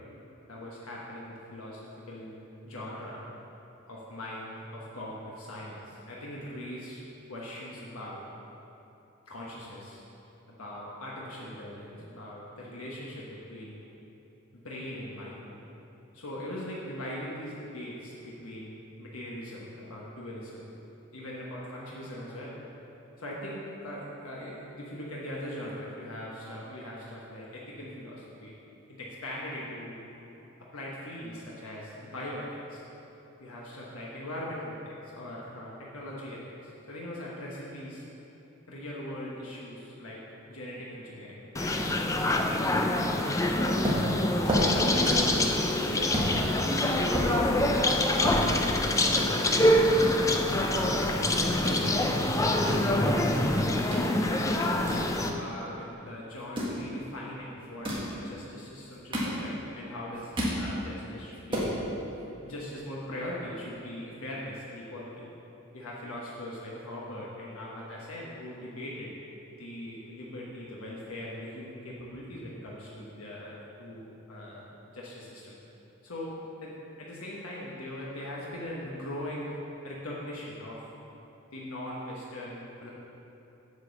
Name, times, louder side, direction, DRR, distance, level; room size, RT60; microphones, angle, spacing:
voice 1, 0.5-2.4 2.6-3.2 3.9-7.0 7.3-8.2 9.3-10.0 10.5-13.8 14.5-15.4 16.1-20.7 21.1-22.5 23.2-28.6 28.9-30.0 30.7-32.8 33.4-38.1 38.7-40.2 40.5-42.4 43.0-43.9 44.2-46.7 47.1-49.5 50.7-52.1 52.7-54.8 55.3-61.7 62.4-65.2 65.7-69.1 69.6-74.6 74.9-75.5 76.0-79.6 79.8-80.8 81.5-82.9, left 1 dB, 85° left, -5 dB, 1.2 m, -40 dB
sound 1, 41.6-55.3, left 1 dB, 15° left, 0.4 m, -25 dB
sound 2, 43.8-45.4 45.7-45.8 46.1-46.3 46.8-48.8 49.1-49.3 50.0-51.2 51.4-51.8 52.4-54.1 54.5-55.8 56.4-56.8 57.6-58.1 58.8-59.7 60.1-60.6 61.0-61.1 61.3-61.7, equal, 25° right, 1.6 m, -31 dB
8.1 x 5.3 x 7.0 m, 3.0 s
head